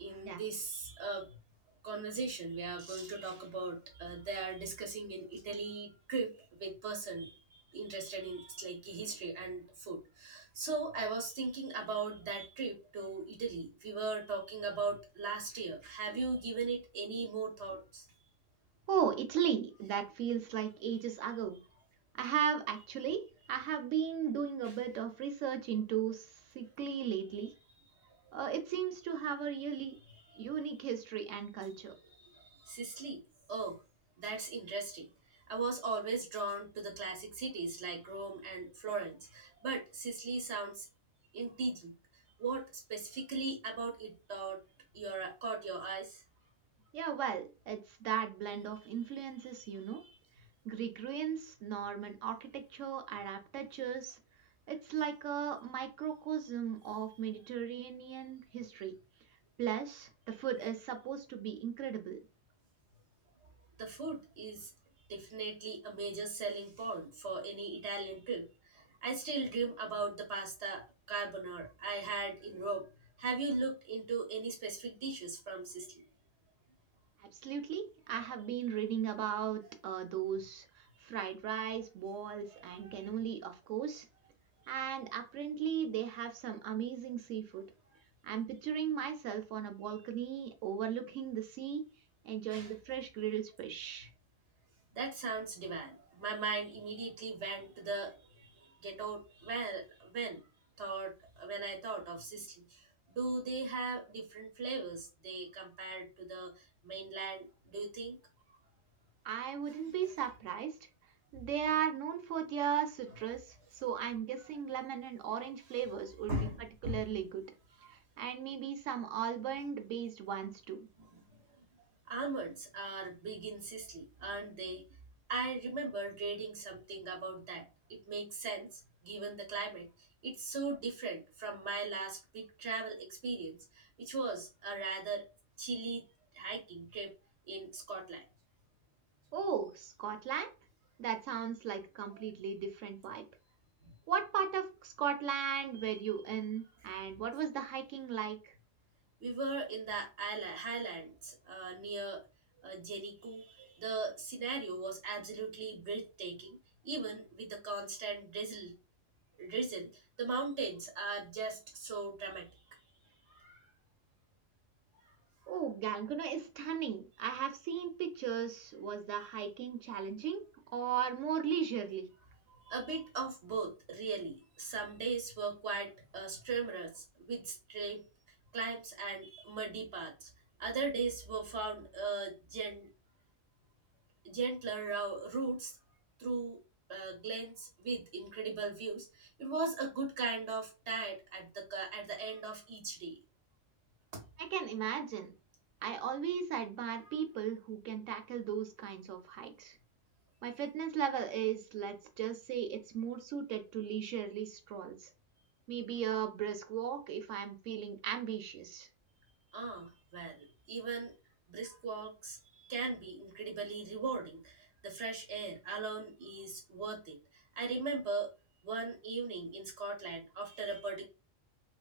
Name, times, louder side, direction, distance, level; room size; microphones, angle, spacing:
voice 1, 0.0-1.4 1.8-6.3 6.6-18.1 24.6-24.7 30.3-30.5 31.8-33.2 33.5-33.8 34.2-35.1 35.5-40.9 41.3-41.9 42.4-44.6 44.9-46.2 49.4-50.2 63.8-64.7 65.1-70.8 71.1-72.9 73.2-76.0 82.5-83.1 92.5-92.7 94.9-100.4 100.8-108.2 109.8-109.9 116.3-117.0 121.0-121.2 122.1-124.8 125.3-135.2 135.6-136.0 136.3-137.1 137.5-138.2 142.1-142.3 143.8-143.9 145.7-146.0 146.3-146.4 149.2-152.2 152.6-156.6 156.8-158.7 159.4-162.8 163.3-163.6 172.7-178.0 178.5-180.3 180.6-182.9 184.2-185.7 186.2-186.6 186.9-193.2 194.1-194.2 197.1-197.2 209.5-211.1 211.5-218.3 218.6-221.1, right 4 dB, 65° right, 1.1 m, -39 dB
voice 2, 18.9-21.6 22.2-26.3 26.5-27.5 28.3-30.0 30.4-31.9 46.9-50.0 50.6-54.2 54.7-58.9 59.6-62.2 77.4-84.1 84.7-87.6 88.2-91.9 92.2-94.1 109.2-110.7 111.3-116.4 116.8-117.4 117.9-120.9 139.3-140.5 141.0-143.2 144.1-148.5 165.5-170.4 170.7-172.1 194.4-195.3 195.8-199.8 200.4-205.1 205.7-208.9, right 9 dB, 90° right, 0.9 m, -37 dB
3.3 x 2.2 x 2.3 m
omnidirectional pair, 1.3 m